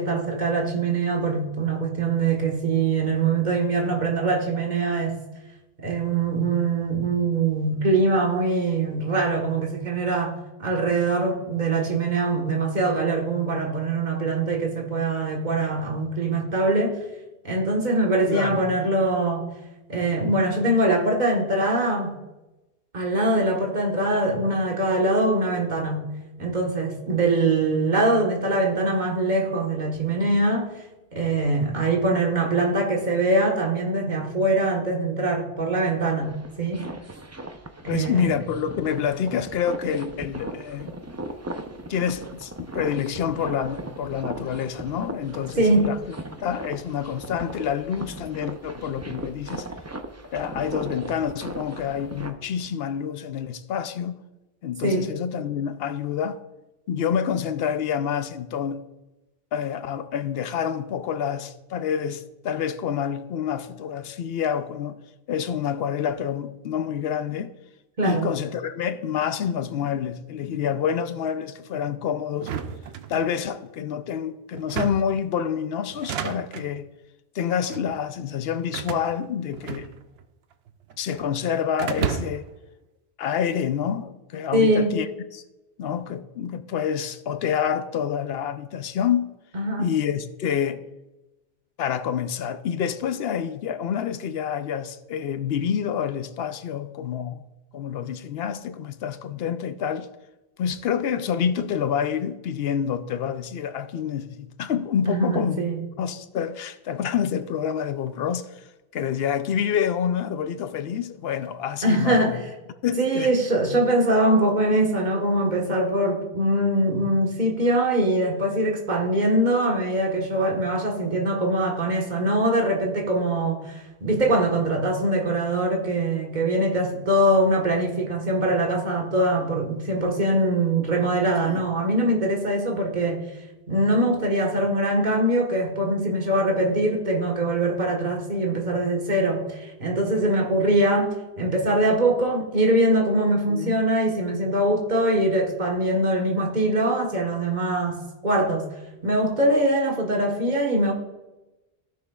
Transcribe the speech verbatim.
estar cerca de la chimenea por una cuestión de que si en el momento de invierno prender la chimenea es eh, un, un, un clima muy raro, como que se genera alrededor de la chimenea demasiado calor como para poner una planta y que se pueda adecuar a, a un clima estable. Entonces me parecía claro. ponerlo, eh, bueno, yo tengo la puerta de entrada, al lado de la puerta de entrada, una de cada lado, una ventana. Entonces, del lado donde está la ventana más lejos de la chimenea, eh, ahí poner una planta que se vea también desde afuera antes de entrar por la ventana, ¿sí? Pues mira, por lo que me platicas, creo que el, el, eh, tienes predilección por la, por la naturaleza, ¿no? Entonces, sí. la planta es una constante, la luz también, por lo que me dices, hay dos ventanas, supongo que hay muchísima luz en el espacio. Entonces sí. eso también ayuda. Yo me concentraría más en, todo, eh, a, en dejar un poco las paredes, tal vez con alguna fotografía o con eso, una acuarela, pero no muy grande. Claro. Y concentrarme más en los muebles. Elegiría buenos muebles que fueran cómodos, tal vez que no, ten, que no sean muy voluminosos para que tengas la sensación visual de que se conserva ese aire, ¿no? Que ahorita sí. tienes, ¿no? Que, que puedes otear toda la habitación. Ajá. Y este, para comenzar. Y después de ahí, ya, una vez que ya hayas eh, vivido el espacio como, como lo diseñaste, como estás contenta y tal, pues creo que solito te lo va a ir pidiendo, te va a decir, aquí necesitas un poco Ajá, como, sí. ¿te acuerdas del programa de Bob Ross? Que decía, aquí vive un arbolito feliz. Bueno, así. ¿no? Sí, yo, yo pensaba un poco en eso, ¿no? Como empezar por un, un sitio y después ir expandiendo a medida que yo me vaya sintiendo cómoda con eso. No de repente como, ¿viste cuando contratás un decorador que, que viene y te hace toda una planificación para la casa toda por cien por ciento remodelada? No, a mí no me interesa eso porque no me gustaría hacer un gran cambio que después, si me llevo a repetir, tengo que volver para atrás y empezar desde cero. Entonces se me ocurría empezar de a poco, ir viendo cómo me funciona y si me siento a gusto, ir expandiendo el mismo estilo hacia los demás cuartos. Me gustó la idea de la fotografía y me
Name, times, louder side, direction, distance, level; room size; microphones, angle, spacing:
voice 1, 0.0-5.2 5.8-17.0 17.4-19.5 19.9-22.2 22.9-26.1 26.4-30.8 31.1-36.9 37.8-38.3 45.6-45.9 54.8-55.1 68.0-68.3 84.5-85.0 89.5-89.9 105.0-105.8 111.8-112.4 113.0-133.2 133.7-148.7 149.0-150.9, right 2 dB, 50° right, 1.5 m, -23 dB
voice 2, 18.3-18.6 37.9-40.9 41.9-46.0 46.4-49.7 50.3-54.1 54.6-56.4 56.9-58.8 59.5-65.0 65.3-67.5 68.0-72.5 73.1-76.9 77.3-79.9 81.0-82.5 83.2-85.1 85.3-85.4 85.8-89.3 89.8-90.8 91.8-97.4 97.7-100.1 100.6-105.6 106.0-108.7 108.9-112.4 112.8-113.4 131.4-131.7 143.5-143.7, left 8 dB, 75° left, 0.8 m, -27 dB
sound 1, 36.2-52.3, right 1 dB, 20° right, 0.5 m, -37 dB
Opening fridge door grabbing stuff closing fridge., 72.4-73.5 74.5-75.2 75.9-76.7 77.5-77.9 78.7-80.3 80.5-81.3 81.8-82.6, right 8 dB, 80° right, 0.8 m, -32 dB
15.5 x 6.5 x 2.3 m
omnidirectional pair, 1.0 m